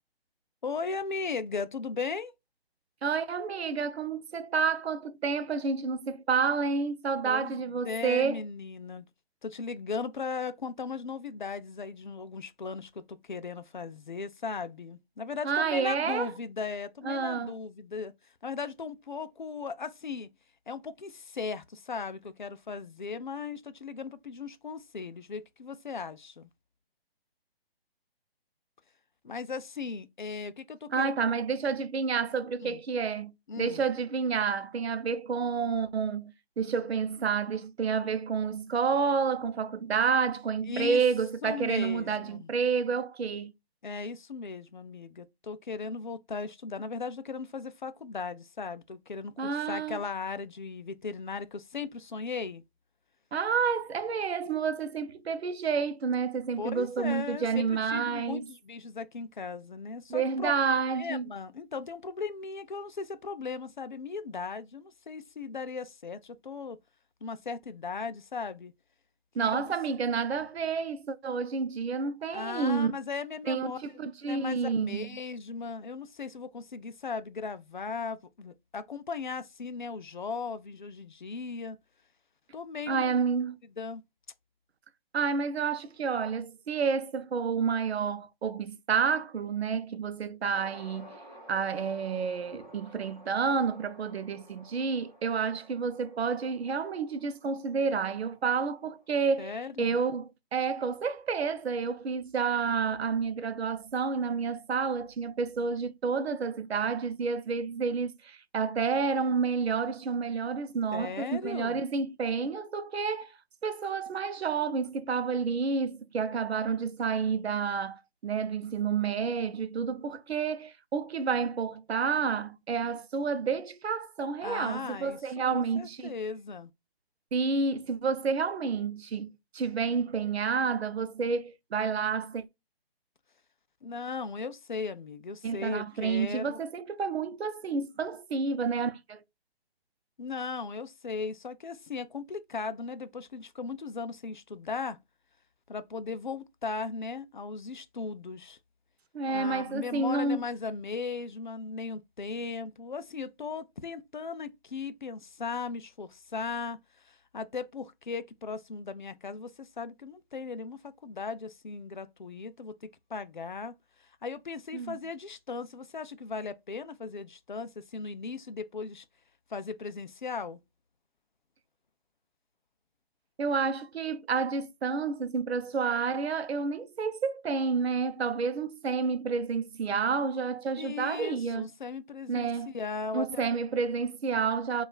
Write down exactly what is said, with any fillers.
Oi, amiga, tudo bem? Oi, amiga, como que você tá? Quanto tempo a gente não se fala, hein? Pois Saudade de é, você. menina. Tô te ligando para contar umas novidades aí de alguns planos que eu tô querendo fazer, sabe? Na verdade, tô Ah, meio na é? dúvida, é, tô meio na Ah, dúvida. Na verdade, tô um pouco, assim, é um pouco incerto, sabe, o que eu quero fazer, mas tô te ligando para pedir uns conselhos, ver o que que você acha. Mas assim, é, o que que eu tô ai, tá, querendo? mas deixa eu adivinhar sobre o que Hum, que é. Deixa eu hum. adivinhar. Tem a ver com, deixa eu pensar, deixa- tem a ver com escola, com faculdade, com emprego. Você tá Isso querendo mudar de mesmo. emprego? É o quê? É isso mesmo, amiga. Tô querendo voltar a estudar. Na verdade, tô querendo fazer faculdade, sabe? Tô querendo cursar Ah, aquela área de veterinária que eu sempre sonhei. ah, é mesmo. Você sempre teve jeito, né? Você sempre Pois gostou muito é, de sempre tive animais. muitos bichos aqui em casa, né? Só que o Verdade. problema, então tem um probleminha que eu não sei se é problema, sabe? Minha idade, eu não sei se daria certo. Já tô numa certa idade, sabe? Que eu não. Nossa, amiga, nada a ver. Isso hoje em dia não Ah, tem mas aí a minha nenhum memória tipo não é mais a de. mesma. Eu não sei se eu vou conseguir, sabe, gravar, vo- acompanhar assim, né, os jovens de hoje em dia. Tô meio Ai, na amiga. dúvida. Ai, mas eu acho que, olha, se esse for o maior obstáculo, né, que você está aí ah, é, enfrentando para poder decidir, eu acho que você pode realmente desconsiderar. E eu falo porque Sério? eu, é, com certeza, eu fiz já a minha graduação e na minha sala tinha pessoas de todas as idades e às vezes eles até eram melhores, tinham melhores notas, Sério? melhores empenhos do que as pessoas mais jovens que estavam ali, que acabaram de sair da, né, do ensino médio e tudo, porque o que vai importar é a sua dedicação real. Se Ah, você isso com realmente certeza. se, se você realmente tiver empenhada, você vai lá, Não, eu sei, amiga, eu senta sei, eu na frente, e quero. você sempre foi muito assim, expansiva, né, amiga? Não, eu sei. Só que assim, é complicado, né? Depois que a gente fica muitos anos sem estudar, para poder voltar, né, aos estudos. É, A mas assim, memória não é não. mais a mesma, nem o tempo. Assim, eu estou tentando aqui pensar, me esforçar, até porque aqui próximo da minha casa você sabe que não tem, né, nenhuma faculdade assim gratuita, vou ter que pagar. Aí eu pensei em fazer à distância. Você acha que vale a pena fazer à distância, assim, no início e depois fazer presencial? Eu acho que a distância, assim, para sua área, eu nem sei se tem, né? Talvez um semipresencial já te Isso, um ajudaria, né? semipresencial, Um até. semipresencial já.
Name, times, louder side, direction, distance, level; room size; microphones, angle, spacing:
voice 1, 0.6-2.3 7.2-7.6 7.8-9.0 9.4-18.1 18.4-20.3 20.7-26.5 29.2-31.1 32.6-32.8 33.5-33.8 40.7-41.0 41.4-42.5 43.8-52.6 56.6-60.5 61.0-66.8 67.2-68.7 69.4-69.7 72.3-73.8 74.3-81.8 82.5-83.1 83.8-84.0 99.4-100.0 110.9-111.8 124.4-126.7 133.8-136.6 140.2-145.0 145.7-148.6 149.3-163.7 164.0-169.0 169.5-170.6 180.8-183.4, left 5 dB, 50° left, 0.4 m, -37 dB
voice 2, 3.0-8.4 15.4-16.3 17.0-17.5 30.9-43.5 49.4-50.0 53.3-58.5 60.1-61.3 69.3-72.9 73.5-75.1 82.9-83.6 85.1-91.2 91.5-99.5 99.8-113.3 113.6-126.1 127.3-129.3 129.5-132.4 135.4-139.2 149.1-150.4 164.7-165.0 173.4-181.7 182.3-182.7 183.1-184.9, right 5 dB, 85° right, 0.7 m, -29 dB
sound 1, 90.5-99.0, equal, 10° right, 1.7 m, -53 dB
5.1 x 2.4 x 2.3 m
hypercardioid pair, 180°, 31 cm